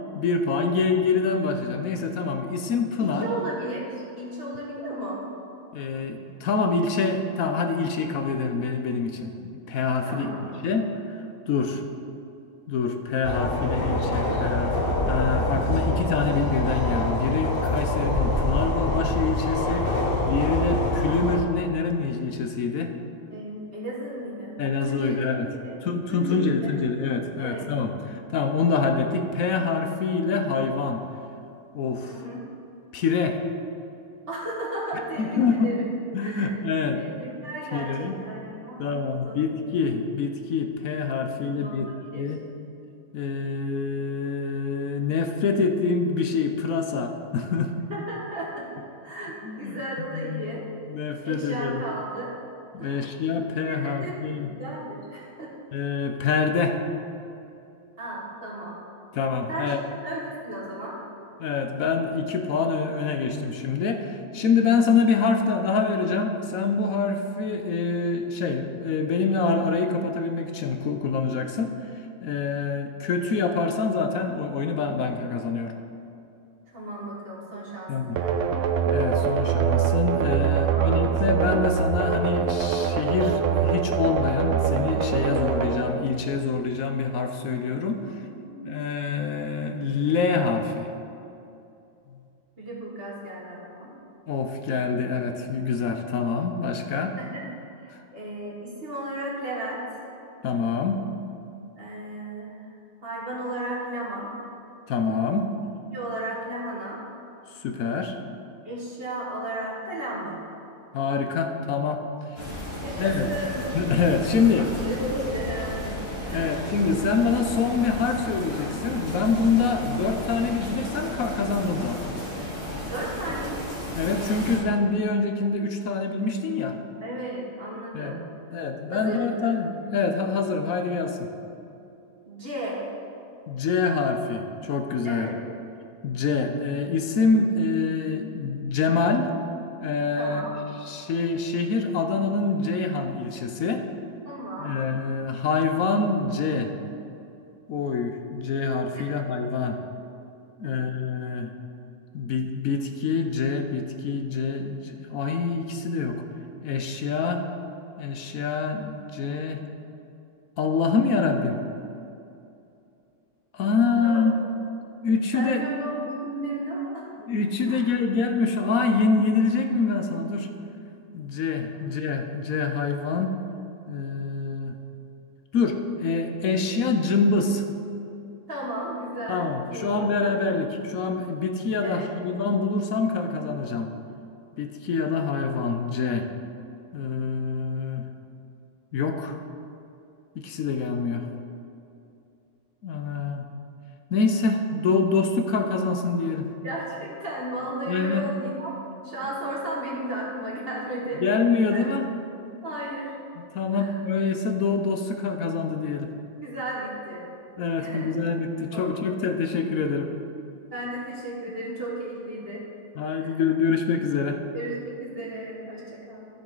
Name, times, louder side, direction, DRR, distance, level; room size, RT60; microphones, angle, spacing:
voice 1, 0.1-3.3 5.7-9.3 9.7-10.3 10.6-11.8 12.7-14.8 15.1-19.9 20.2-22.9 24.6-25.5 25.8-31.0 31.7-32.2 32.9-33.4 35.2-35.7 36.1-37.0 37.7-38.2 38.8-41.9 42.1-42.4 43.1-47.7 49.4-49.8 50.1-50.5 50.9-51.8 52.7-54.5 55.7-56.8 59.1-59.8 61.4-71.9 72.2-75.7 77.9-78.2 78.9-88.0 88.6-90.9 94.3-97.1 100.4-101.0 104.9-105.5 107.6-108.1 110.9-112.0 113.0-113.3 113.7-114.7 116.3-122.2 123.9-126.8 127.9-128.2 128.5-131.3 133.5-135.3 136.0-139.3 139.8-140.4 140.9-143.8 144.6-146.7 147.7-149.8 150.6-151.5 152.1-156.2 156.6-157.4 158.0-159.6 160.6-161.6 163.5-164.4 165.0-165.6 167.3-170.5 171.1-173.4 173.9-174.7 175.5-177.6 179.3-183.9 184.6-186.3 186.9-188.0 188.9-189.4 190.3-191.3 192.8-193.5 194.1-196.5 197.9-198.2 201.2-202.1 203.5-206.1 207.6-210.1 213.0-214.4, left 4 dB, 85° left, 6 dB, 1.2 m, -25 dB
voice 2, 3.0-5.2 10.0-10.4 23.3-25.8 26.1-26.7 27.4-27.7 32.0-32.4 34.3-35.8 36.2-36.5 36.9-39.4 41.4-42.2 47.9-48.7 49.0-50.7 51.2-52.3 52.8-53.1 53.7-55.5 58.0-58.8 59.5-59.7 60.0-61.0 76.7-78.5 80.5-80.9 88.0-88.1 88.4-88.8 92.6-93.9 97.2-97.5 98.1-99.8 101.8-102.7 103.0-104.3 105.9-107.1 108.6-110.4 112.8-113.7 114.3-116.0 116.3-116.7 122.9-123.6 127.0-128.3 128.9-129.5 132.3-132.9 135.0-135.3 140.2-140.6 144.3-144.8 148.9-149.0 150.6-150.8 164.0-164.2 165.3-167.3 167.7-168.0 178.5-179.9 180.2-180.3 181.8-182.1 196.6-201.2 201.7-201.9 202.6-203.1 203.7-204.0 206.4-207.3 207.8-208.4 208.7-209.2 210.7-212.7 213.2-213.4 214.5-216.3, right 1 dB, 45° right, -5 dB, 2.1 m, -34 dB
sound 1, 13.2-21.4, left 1 dB, 45° left, 1.2 m, -25 dB
sound 2, 78.2-86.8, right 7 dB, 70° right, 0.9 m, -24 dB
sound 3, 112.4-124.6, left 1 dB, 65° left, 2.9 m, -34 dB
13.5 x 6.4 x 3.9 m, 2.7 s
omnidirectional pair, 1.4 m